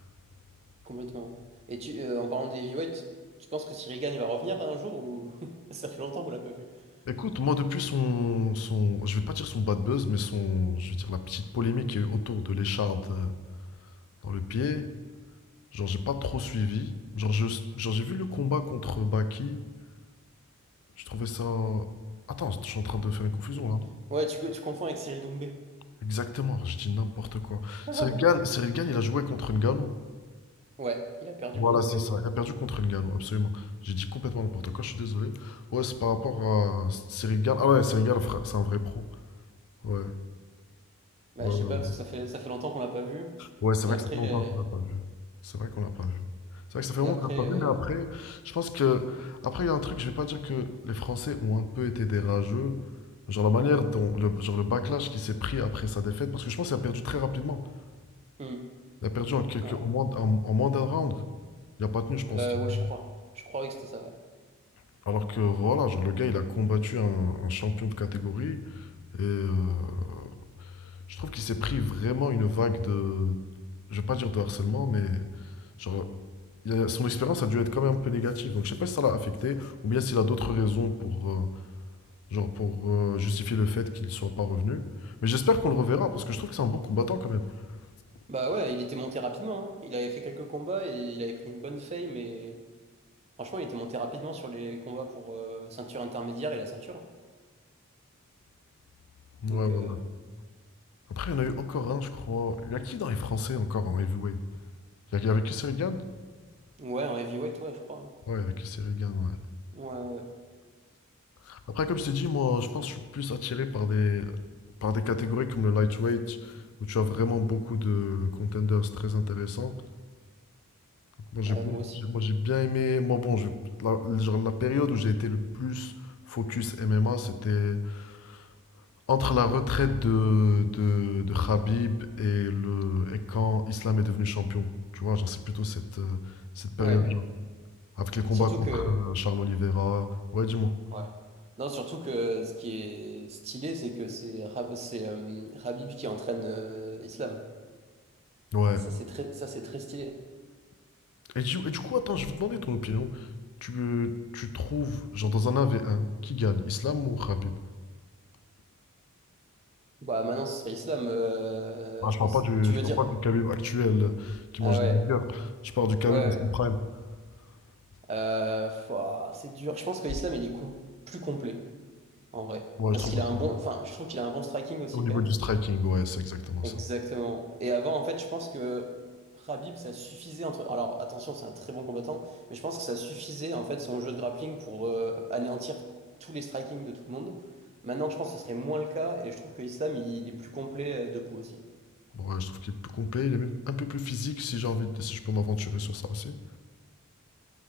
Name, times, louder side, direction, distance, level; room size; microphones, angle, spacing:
voice 1, 0.8-1.3 1.7-3.1 3.5-6.7 23.5-23.7 24.1-25.6 27.9-28.2 30.8-32.2 41.4-43.3 43.8-44.6 47.0-47.7 58.4-58.7 59.6-59.8 62.3-63.1 63.3-64.1 88.3-92.6 93.4-97.0 99.5-100.0 106.8-108.1 109.7-110.3 121.5-122.0 136.8-137.0 138.3-138.9 140.9-141.1 141.6-147.4 148.9-150.2 160.0-162.4 162.7-163.0 164.6-165.0 166.1-166.4 168.1-170.8 171.1-171.6 172.3-172.7 172.9-175.3 176.6-178.9 179.3-185.8 186.2-187.4 187.8-191.6, right 2 dB, 30° right, 0.5 m, -34 dB
voice 2, 7.1-13.4 14.2-15.0 15.7-19.7 21.0-21.9 22.3-24.0 26.0-30.1 31.6-39.1 39.8-40.2 41.4-41.9 43.6-45.1 45.4-46.2 46.7-52.8 53.3-57.8 59.0-61.3 61.8-62.5 65.1-73.5 73.9-75.5 75.8-76.2 76.6-81.6 82.3-87.6 99.4-100.0 101.1-104.4 105.1-106.1 108.3-109.4 111.5-114.4 114.8-119.9 121.3-128.5 129.1-137.2 138.0-140.8 148.5-148.9 151.3-153.3 153.6-157.6 162.0-166.9 172.8-173.2 174.9-176.7 192.1-196.4, left 5 dB, 80° left, 0.3 m, -28 dB
8.4 x 3.9 x 3.2 m
head